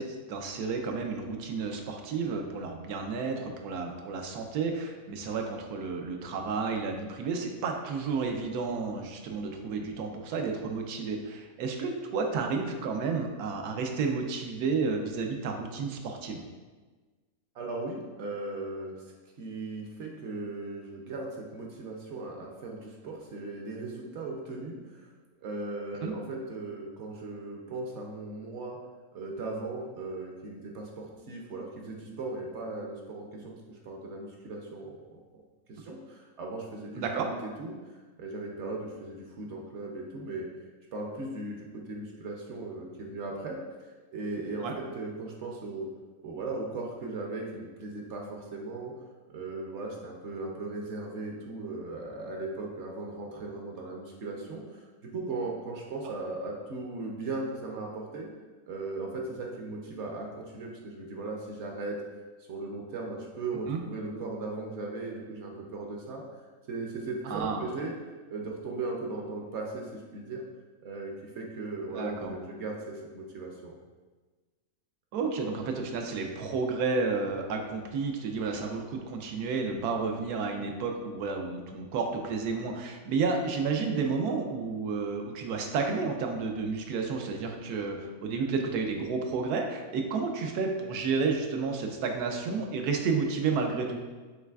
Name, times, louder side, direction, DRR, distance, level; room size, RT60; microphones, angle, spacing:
voice 1, 0.0-16.4 26.0-26.1 37.0-37.3 44.6-44.7 63.7-63.8 67.2-67.6 71.9-72.3 75.1-94.0, right 4 dB, 90° right, 3 dB, 1.1 m, -31 dB
voice 2, 17.5-19.0 19.4-25.1 25.4-28.8 29.1-35.2 35.7-37.3 37.6-37.7 38.2-40.5 40.9-43.6 44.1-45.9 46.2-48.9 49.3-54.8 55.1-58.3 58.7-62.0 62.5-66.2 66.7-67.9 68.3-70.4 70.8-73.7, right 3 dB, 60° right, 0 dB, 0.8 m, -37 dB
5.6 x 3.1 x 2.3 m, 1.3 s
omnidirectional pair, 1.6 m